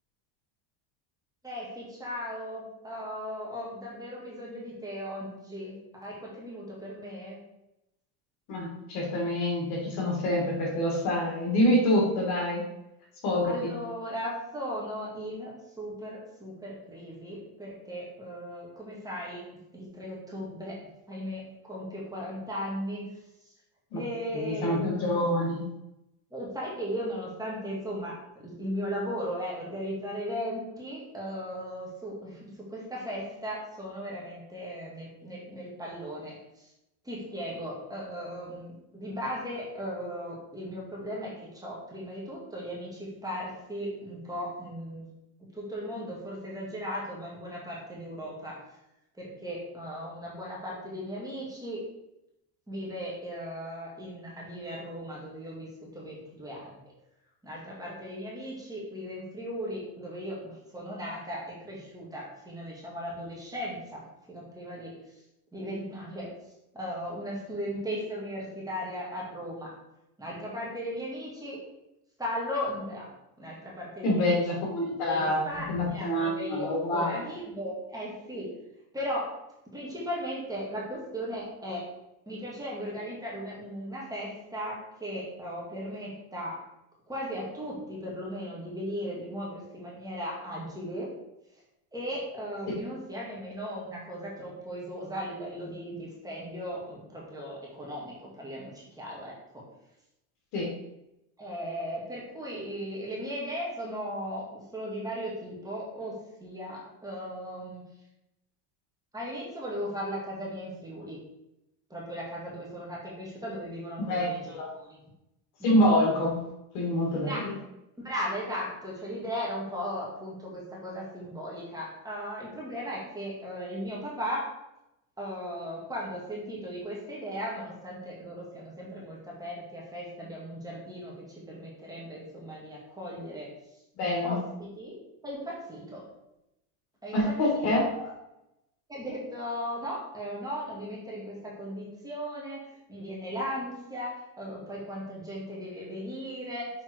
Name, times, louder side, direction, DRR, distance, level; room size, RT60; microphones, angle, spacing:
voice 1, 1.4-7.4 13.4-19.4 19.7-20.8 21.1-23.1 23.9-25.2 26.3-36.7 37.0-45.1 45.5-48.6 49.2-51.8 52.7-56.7 57.4-65.0 65.5-66.3 66.7-69.7 70.2-71.6 72.2-73.1 73.4-74.4 75.1-78.5 78.9-79.3 79.7-81.9 82.3-86.6 87.1-91.1 91.9-99.7 101.4-107.8 109.1-111.2 111.9-115.0 115.6-115.7 117.2-117.4 118.0-124.5 125.2-133.5 134.2-134.9 135.2-136.1 137.0-137.2 137.5-137.7 137.9-138.0 138.9-142.6 142.9-146.7, equal, 10° right, -5 dB, 2.2 m, -37 dB
voice 2, 8.5-12.6 13.2-13.7 23.9-24.0 24.3-25.6 74.0-75.4 75.7-77.2 100.5-100.7 114.1-114.7 115.6-116.4 116.7-117.5 134.0-134.4 137.1-137.9, left 1 dB, 65° left, -1 dB, 2.7 m, -26 dB
6.3 x 4.2 x 4.7 m, 0.88 s
supercardioid pair, 125°, 43 cm